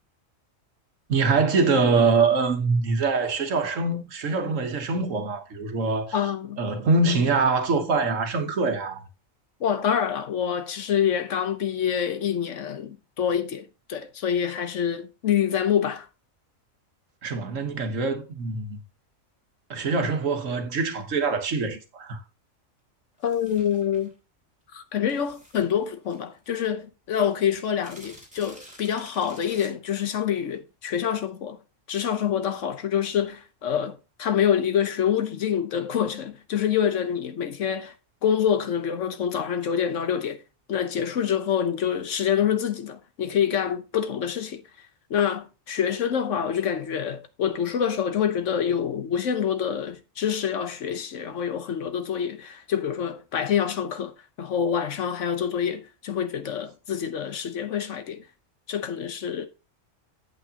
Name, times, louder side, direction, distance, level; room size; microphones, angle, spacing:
voice 1, 1.1-6.1 6.6-9.0 17.2-18.8 19.7-22.2, right 4 dB, 70° right, 1.5 m, -24 dB
voice 2, 6.1-6.6 9.6-16.1 23.2-24.1 24.7-31.6 31.9-37.9 38.2-40.4 40.7-44.6 45.1-58.2 58.7-59.5, left 8 dB, 65° left, 1.2 m, -26 dB
sound 1, 23.2-24.1 25.1-26.5 26.8-26.9 27.1-30.6, equal, 5° right, 2.9 m, -50 dB
8.4 x 8.0 x 2.8 m
omnidirectional pair, 1.4 m